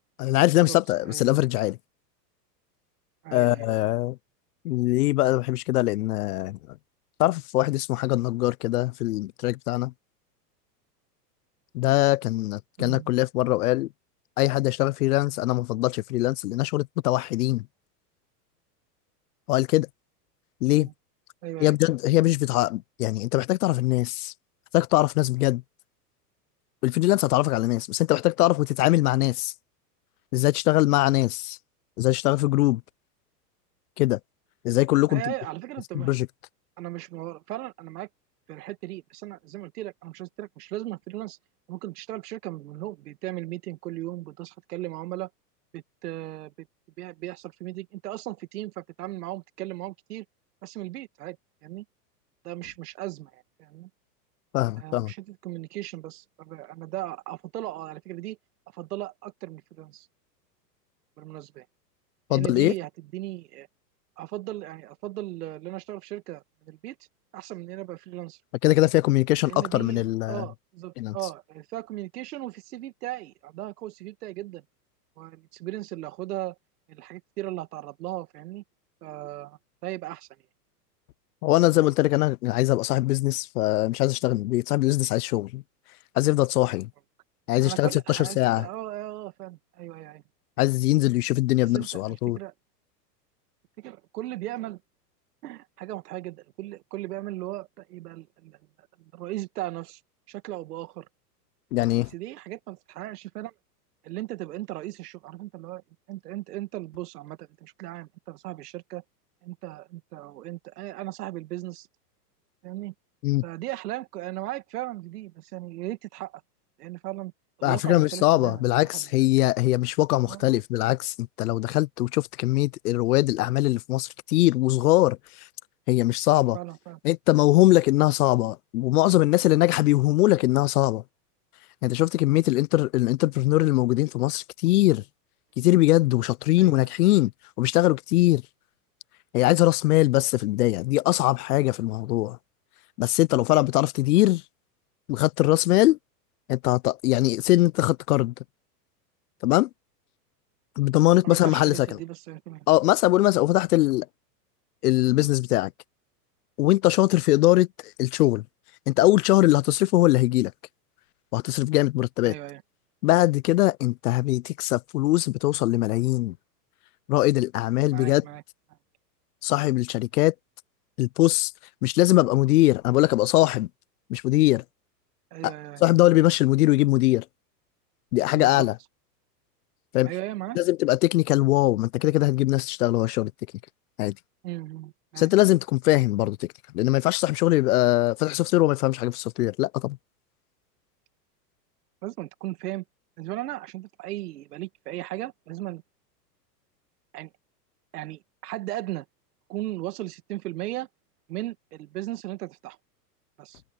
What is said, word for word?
انا عارف ده مش ثابته بس الافرج عالي. آه ليه بقى ما بحبش كده؟ لان آه، تعرف واحد اسمه حاجه النجار كده في التراك بتاعنا. ده كان كان الكليه في مره وقال اي حد يشتغل فريلانس، انا ما بفضلش فريلانس لانها شغله متوحدين. هو قال كده ليه؟ هي بجد هي مش بتع... يعني انت محتاج تعرف الناس، محتاج تعرف ناس بجد. الفريلانس هتعرفك على ناس، بس انت محتاج تعرف وتتعامل مع ناس، ازاي تشتغل مع ناس، ازاي تشتغل في جروب كده، ازاي كلكم اي اي تبقوا على فكره انت ماسكين م- بروجكت. انا مش مو- فعلا انا معاك في الحته دي، بس انا زي ما قلت لك انا مش قلت لك مش لازم فريلانس. ممكن تشتغل في شركه منهم، بتعمل ميتنج كل يوم، بتصحى تكلم عملاء، بت... بت... بي- بيحصل في ميتنج، انت اصلا في تيم فبتتعامل معاهم، بتتكلم معاهم كتير، بس من البيت عادي يعني. ده مش مش ازمه يعني، فاهمني؟ فاهمك آه، فاهمك. مش حته كوميونيكيشن بس. انا أنا ده افضلها على فكره، دي افضلها اكتر من الفريلانس بالمناسبه يعني. لان اتفضل ايه. دي هتديني، افضل يعني افضل ان انا اشتغل في شركه من البيت احسن من ان انا ابقى فريلانسر. كده كده فيها كوميونيكيشن لان اكتر من دي اه بالظبط الفريلانس. اه فيها كوميونيكيشن، وفي السي في بتاعي ده قوي، السي في بتاعي جدا، والاكسبيرينس اللي هاخدها، الحاجات كتير اللي هتعرض لها، فاهمني؟ ف ده يبقى احسن يعني. هو انا زي ما قلت لك انا عايز ابقى صاحب بيزنس، فمش عايز اشتغل من البيت. صاحب بيزنس عايز شغل، عايز يفضل صاحي، عايز انا يشتغل فاهم ستاشر عايز تبقى ساعة، اه اه آه، فاهم، ايوه ايوه ايوه. عايز ينزل ويشوف الدنيا بس انت بنفسه على طول. الفكره الفكره كل بيعمل حاجه مضحكه جدا، كل كل بيعمل اللي هو بتاع- يبقى ال- ال- ال- الرئيس بتاع نفسه بشكل او باخر. يعني ايه؟ بس دي حاجات ما بتتحققش فعلا. اللي انت تبقى انت رئيس الشغل، عارف انت اللي هو انت انت انت البوس عامه، انت مش بتلاقي عام، انت صاحب الشركه، انت انت وانت انا صاحب البيزنس، فاهمني؟ مم. فدي احلام، ك- انا معاك فعلا في دي، بس يعني يا ريت تتحقق، لان فعلا على الواقع فكرة مش مختلف صعبة، تماما عن بالعكس، حد. هي هي مش واقع اه مختلف. بالعكس، انت لو دخلت وشفت كمية رواد الأعمال اللي في مصر كتير وصغار، هي مش صعبة. فعلا فعلا. انت موهوم لك انها صعبة، ومعظم الناس اللي ناجحة بيوهموا لك انها صعبة. انت شفت كمية الانتر الانتربرنور اللي موجودين في مصر كتير، كتير بجد، وشاطرين ايوه وناجحين وبيشتغلوا كتير. هي عايزة راس مال بس في البداية، دي أصعب حاجة في الموضوع. بس انت لو فعلا بتعرف تدير وخدت الراس مال، انت هت... يعني سن انت خدت قرض، تمام، بضمانة ما مثلا ينفعش محل اتكلم في سكنك. دي بس تمام. اه مثلا بقول مثلا وفتحت ال... البيزنس بتاعك، وانت شاطر في إدارة الشغل، انت اول شهر اللي هتصرفه هو اللي هيجي لك، وهتصرف جامد ايوه مرتبات. ايوه بعد كده انت بتكسب فلوس بتوصل لملايين. رائد الأعمال معاك بجد، معاك. صاحب الشركات، البوس. مش لازم ابقى مدير، انا بقول لك ابقى صاحب مش مدير. ايوه ايوه أيوة. صاحب ده هو اللي بيمشي المدير ويجيب مدير، دي حاجة اعلى. بالظبط. فاهم؟ ايوه ايوه معاك. لازم تبقى تكنيكال، واو، ما انت كده كده هتجيب ناس تشتغل هو الشغل التكنيكال عادي. أمم، بس انت معاك. لازم تكون فاهم برضه تكنيكال، لان ما ينفعش صاحب شغل يبقى فاتح سوفت وير وما يفهمش حاجه في السوفت وير، لا طبعا. لازم تكون فاهم. بالنسبه لي انا، عشان تبقى اي يبقى ليك في اي حاجه، لازم يعني يعني حد ادنى تكون واصل ل ستين في المية من البيزنس اللي انت تفتحه بس.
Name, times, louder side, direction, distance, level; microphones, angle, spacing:
voice 1, 0.2-1.8 3.3-4.2 4.6-6.6 7.2-9.9 11.7-13.9 14.4-17.6 19.5-19.9 20.6-20.9 21.6-24.3 24.7-25.6 26.8-29.5 30.3-31.6 32.0-32.8 34.0-34.2 34.6-35.2 35.9-36.3 54.5-55.1 62.3-62.7 68.6-70.4 71.0-71.2 81.4-85.6 86.2-86.9 87.5-88.7 90.6-92.4 101.7-102.1 113.2-113.4 117.6-125.2 125.9-126.6 127.0-131.0 131.8-135.0 135.6-137.3 137.6-138.4 139.3-142.4 143.0-144.4 145.1-146.0 146.5-148.3 149.4-149.7 150.8-151.9 152.7-154.1 154.8-155.7 156.6-157.7 158.0-158.4 158.9-160.5 161.3-162.3 163.0-166.3 167.1-168.2 169.4-170.3 171.0-171.5 171.8-173.7 174.1-174.6 175.4-175.5 175.8-177.2 178.1-178.7 179.9-180.1 180.5-183.3 184.0-184.1 185.2-186.5 186.7-190.0, left 17 dB, 65° left, 1.0 m, -22 dB
voice 2, 3.2-3.8 12.8-13.1 20.8-20.9 21.4-21.8 35.1-36.1 36.8-38.1 38.5-41.4 41.7-45.3 45.7-46.7 47.0-50.2 50.6-51.4 51.6-51.8 52.4-53.9 54.8-58.4 58.7-60.1 61.2-61.7 62.3-63.7 64.2-67.0 67.3-68.4 69.4-74.6 75.2-76.6 76.9-78.6 79.0-80.3 87.6-90.2 91.6-92.5 93.8-94.8 95.4-98.6 99.0-100.0 100.3-101.1 102.1-103.5 104.0-105.8 106.1-109.0 109.4-111.9 112.6-112.9 113.4-116.4 116.8-117.3 117.6-118.6 118.9-119.3 120.3-120.6 126.5-127.0 136.6-136.9 151.2-152.7 162.2-162.6 167.9-168.4 175.3-175.8 178.3-178.7 180.0-180.6 184.4-185.3 192.0-192.8 193.2-195.8 197.1-197.3 197.9-199.1 199.5-200.9 201.3-202.8 203.4-203.6, right 16 dB, 65° right, 2.5 m, -37 dB
hypercardioid pair, 120°, 49 cm